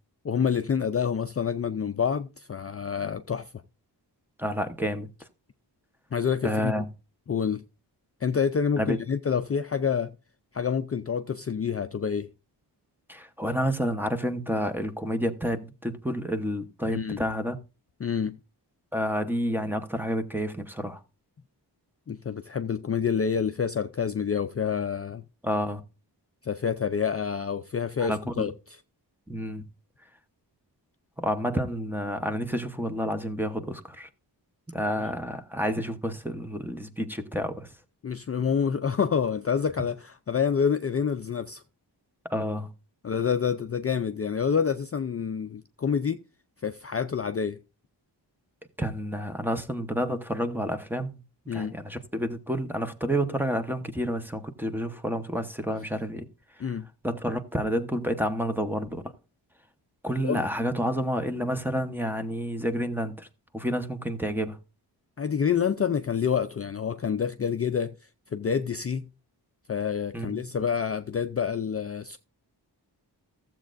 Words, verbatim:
وهما الاتنين ادائهم اصلا اجمد من بعض فتحفه. لا لا جامد. عايز اقول لك الفيلم. آه قول. انت ايه تاني انا ممكن، بت... يعني انت لو في حاجه حاجه ممكن تقعد تفصل بيها هتبقى ايه؟ هو انا مثلا عارف انت الكوميديا بتاعت ديدبول التايب امم. بتاعها ده. امم. آه دي يعني اكتر حاجة بتكيفني بصراحة. انت بتحب الكوميديا اللي هي اللي فيها ساركازم دي، او فيها اه فيها تريقه، او فيها فيها على كل. اسقاطات. مم. وعامة آه، انا نفسي اشوفه والله العظيم بياخد اوسكار ده. عايز اشوف بس ال- السبيتش بتاعه بس. مش مو مش اه انت قصدك على رايان رينولدز نفسه. اه ده ده ده ده, ده جامد يعني، هو الواد اساسا كوميدي في في حياته العاديه. كان انا اصلا بدات اتفرج له على افلام. امم. يعني انا شفت ديدبول، انا في الطبيعي بتفرج على افلام كتيره بس ما كنتش بشوف ولا ممثل ولا مش عارف ايه. امم. ده اتفرجت على ديدبول بقيت عمال ادور له بقى. كل حاجاته عظمه الا مثلا يعني ذا جرين لانترن، وفي ناس ممكن تعجبها. عادي، جرين لانترن كان ليه وقته يعني، هو كان داخل جد كده في بدايات دي سي، فكان مم. لسه بقى بداية بقى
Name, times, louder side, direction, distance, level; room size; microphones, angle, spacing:
voice 1, 0.2-3.5 6.1-6.8 7.3-7.6 8.2-10.1 10.5-12.3 16.9-17.2 18.0-18.4 22.1-25.2 26.4-28.5 38.0-41.6 43.0-46.2 46.6-47.6 51.5-51.8 56.6-56.9 60.2-60.4 65.2-67.9 68.3-69.1 69.7-72.2, left 7 dB, 35° left, 0.4 m, -27 dB
voice 2, 4.4-5.1 6.4-6.9 8.8-9.0 13.1-17.6 18.9-21.0 25.4-25.8 28.0-28.5 29.3-29.6 31.2-34.1 34.7-37.7 42.3-42.7 48.8-51.2 51.5-56.3 57.0-59.0 60.0-63.3 63.5-64.6 70.1-70.4, equal, 5° right, 0.9 m, -29 dB
15.5 x 7.5 x 2.5 m
wide cardioid pair, 135°, 42 cm